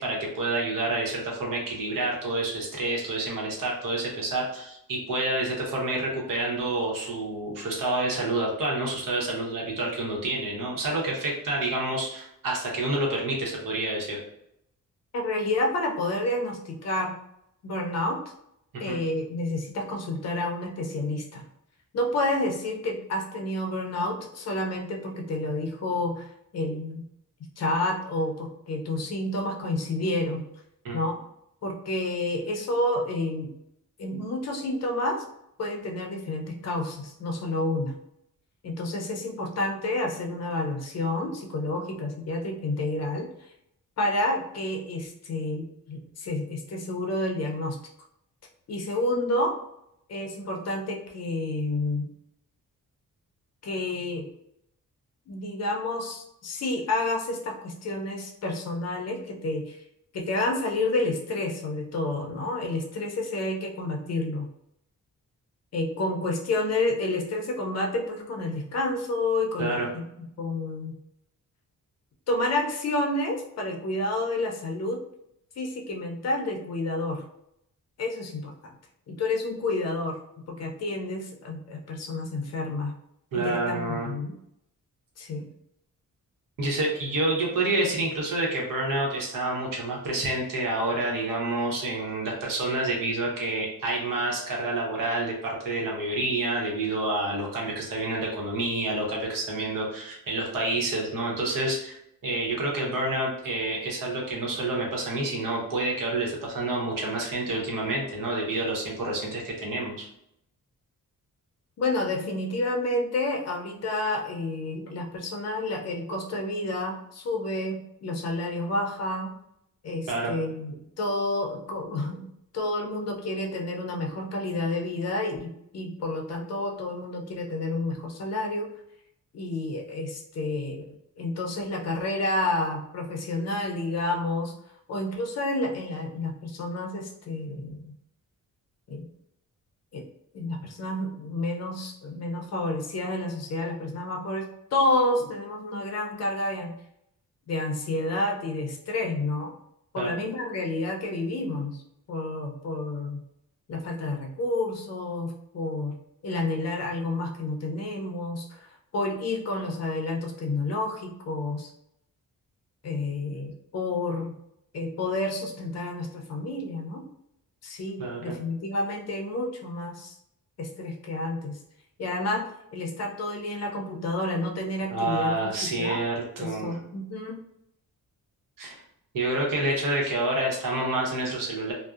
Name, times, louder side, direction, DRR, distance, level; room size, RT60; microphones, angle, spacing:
voice 1, 0.0-14.2 18.7-19.0 30.8-31.0 69.6-69.9 83.3-84.1 86.6-110.1 120.1-120.4 150.0-150.1 168.0-168.4 174.9-176.8 178.6-178.7 179.1-181.7, right 2 dB, 80° right, -2 dB, 0.9 m, -28 dB
voice 2, 15.1-17.2 17.6-18.2 18.8-21.4 21.9-27.0 27.6-30.4 30.9-31.2 31.6-33.5 34.0-35.2 35.6-37.9 38.6-43.5 44.0-47.8 48.7-49.6 50.1-52.1 53.6-54.3 55.3-59.8 60.1-64.5 65.7-70.9 72.3-75.0 75.6-77.3 78.0-78.7 79.1-80.2 80.5-82.9 83.3-84.3 85.2-85.5 111.8-119.4 119.8-122.3 122.5-128.7 129.3-134.5 134.9-137.9 138.9-139.1 139.9-140.0 140.3-146.7 147.5-149.5 149.9-151.8 152.1-153.2 153.7-155.9 156.2-158.7 158.9-161.7 162.8-164.3 164.7-167.0 167.6-170.2 170.6-171.6 172.0-172.4 172.7-176.0 176.4-177.4, left 2 dB, 50° left, 2 dB, 0.5 m, -29 dB
2.6 x 2.0 x 2.3 m, 0.77 s
wide cardioid pair, 150°, 33 cm